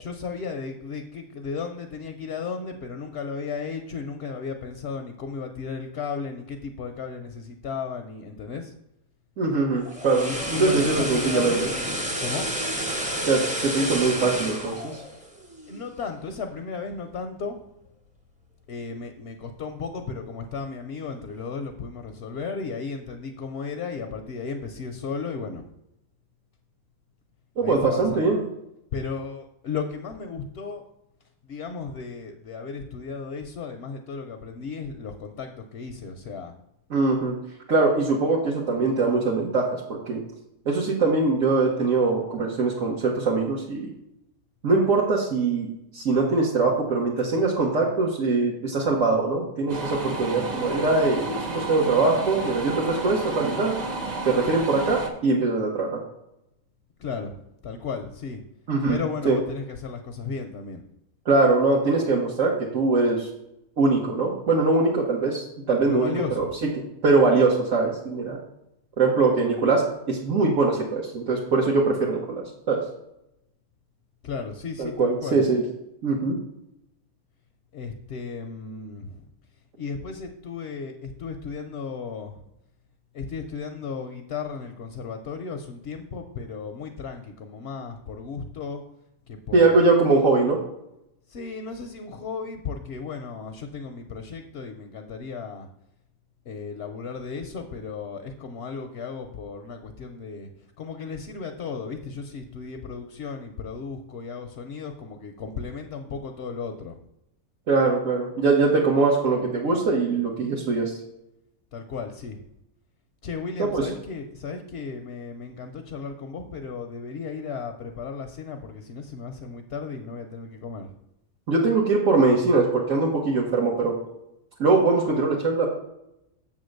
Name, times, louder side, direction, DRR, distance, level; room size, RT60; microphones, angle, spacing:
voice 1, 0.0-8.6 10.1-11.8 12.2-12.5 15.7-17.6 18.7-25.6 27.6-28.3 28.9-30.8 31.5-36.5 57.0-57.3 57.6-58.4 58.9-60.8 65.8-66.5 74.2-75.4 77.7-79.0 79.8-82.3 83.2-88.8 89.3-89.8 91.3-95.7 96.5-100.5 100.8-106.9 111.7-112.4 113.2-120.9, left 5 dB, 60° left, 5 dB, 0.8 m, -35 dB
voice 2, 9.4-11.7 13.2-15.0 27.6-28.4 36.9-37.3 37.7-40.2 40.6-43.9 44.6-53.7 54.2-56.0 58.7-59.0 59.2-59.4 61.2-63.3 63.8-68.4 69.0-72.8 74.8-75.6 76.0-76.4 89.5-90.6 107.7-111.0 113.6-113.9 121.5-124.0 124.6-125.8, right 3 dB, 60° right, -4 dB, 1.5 m, -22 dB
sound 1, 9.7-15.9 16.3-16.5, equal, 5° right, 0.7 m, -30 dB
sound 2, 49.7-55.1, right 3 dB, 30° right, 1.1 m, -32 dB
7.2 x 3.7 x 6.5 m, 0.85 s
omnidirectional pair, 1.5 m